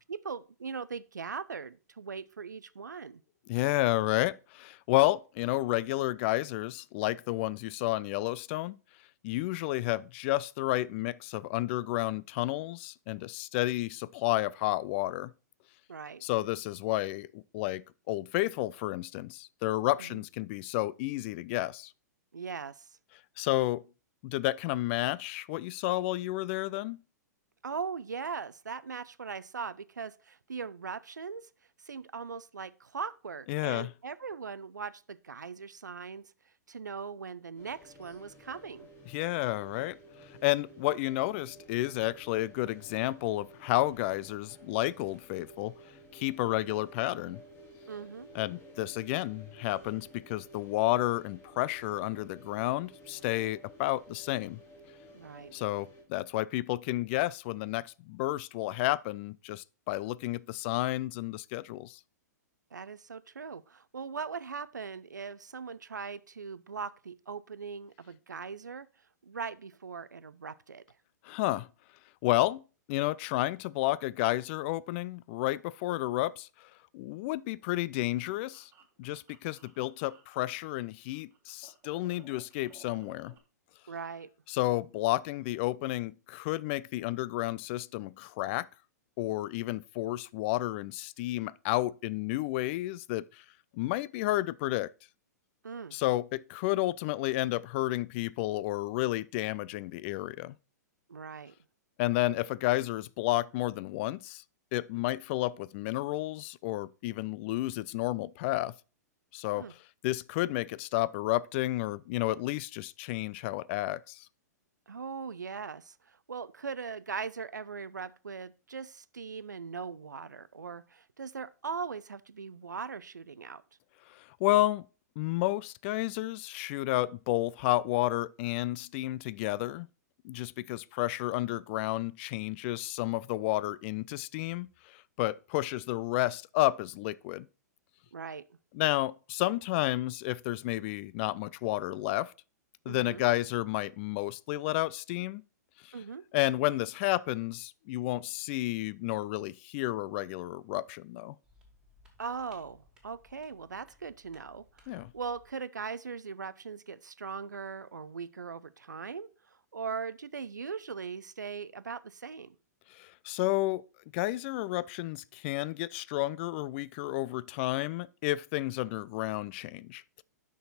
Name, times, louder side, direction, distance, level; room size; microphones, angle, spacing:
voice 1, 0.1-3.2 15.9-16.2 20.0-20.2 22.3-23.0 27.6-31.5 31.9-36.3 36.7-38.9 47.9-48.3 55.1-55.5 62.7-68.9 69.2-70.8 83.9-84.3 95.6-96.0 101.1-101.5 109.5-109.7 114.9-123.6 138.1-138.4 142.9-143.3 145.9-146.2 152.2-162.6, right 5 dB, 90° right, 0.5 m, -40 dB
voice 2, 3.5-8.8 9.2-15.3 16.2-21.9 23.4-23.8 24.2-27.0 33.5-33.9 39.1-40.0 40.4-45.7 46.1-47.4 48.3-54.6 55.5-62.0 71.2-71.7 72.2-72.6 72.9-76.7 76.9-78.7 79.0-83.3 84.5-88.7 89.2-93.4 93.7-94.9 95.9-100.6 102.0-104.4 104.7-108.7 109.3-109.8 110.0-114.3 124.1-124.8 125.2-129.9 130.2-137.5 138.7-142.3 142.9-145.4 145.8-145.9 146.3-151.3 154.9-155.1 162.9-163.8 164.1-170.2, left 17 dB, 40° left, 0.4 m, -31 dB
sound 1, 37.6-56.0, right 1 dB, 25° left, 2.3 m, -54 dB
sound 2, 77.5-80.8 81.1-83.4, right 5 dB, 25° right, 1.8 m, -60 dB
sound 3, 151.4-155.5, left 1 dB, 10° right, 2.6 m, -63 dB
9.3 x 6.2 x 4.2 m
hypercardioid pair, 115°, 9 cm